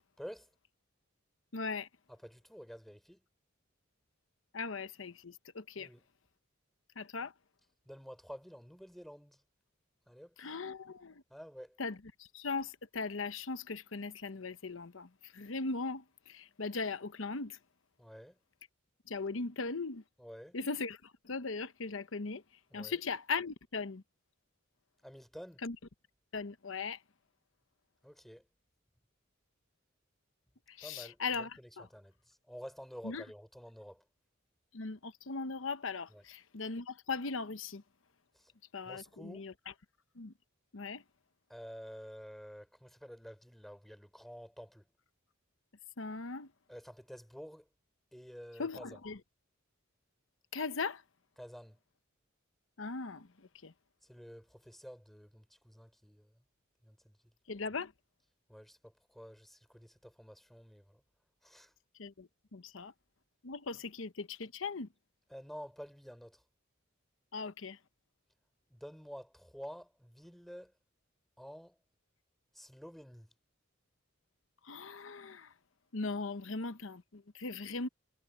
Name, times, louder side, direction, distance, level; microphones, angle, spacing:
voice 1, 0.2-0.5 2.1-3.2 5.8-6.0 7.9-9.4 10.1-10.5 11.3-11.8 18.0-18.4 20.2-20.6 22.7-23.0 25.0-25.6 28.0-28.5 30.8-34.0 36.1-36.2 38.3-38.5 38.8-39.5 41.5-44.9 46.7-47.7 48.1-48.9 51.4-51.8 54.0-56.3 56.8-57.1 58.5-61.0 61.4-61.7 65.3-66.4 68.7-70.7 71.4-71.8 72.5-73.3, equal, ahead, 3.6 m, -50 dB
voice 2, 1.5-1.9 4.5-5.9 7.0-7.3 10.4-11.2 11.8-17.6 19.1-20.0 20.5-22.4 22.7-24.0 25.6-25.8 26.3-27.0 30.7-31.9 33.0-33.2 34.7-37.8 38.7-39.5 40.2-40.3 40.7-41.0 46.0-46.5 48.6-49.2 50.5-51.0 52.8-53.7 57.5-57.9 62.0-62.9 63.4-64.9 67.3-67.8 74.6-75.5 75.9-77.9, left 4 dB, 75° left, 1.0 m, -39 dB
head